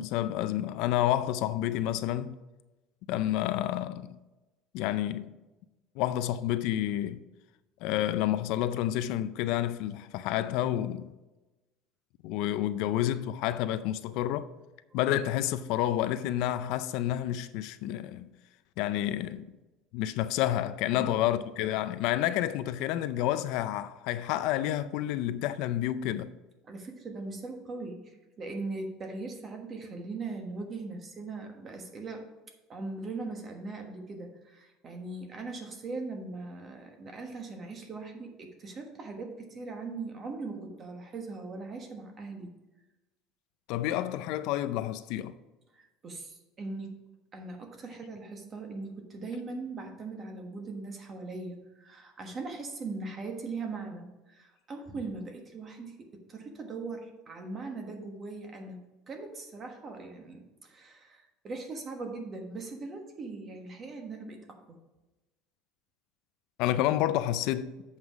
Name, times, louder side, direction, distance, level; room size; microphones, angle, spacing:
voice 1, 0.0-2.4 3.1-4.1 4.7-5.3 6.0-7.2 7.8-11.1 12.2-14.5 14.9-18.3 18.8-19.5 19.9-26.3 43.7-45.3 66.6-67.7, left 12 dB, 65° left, 0.4 m, -29 dB
voice 2, 20.9-21.5 26.6-32.3 32.7-42.5 45.7-46.9 47.3-64.8, right 3 dB, 25° right, 1.2 m, -40 dB
8.0 x 5.5 x 4.7 m
cardioid pair, 155°, 0 cm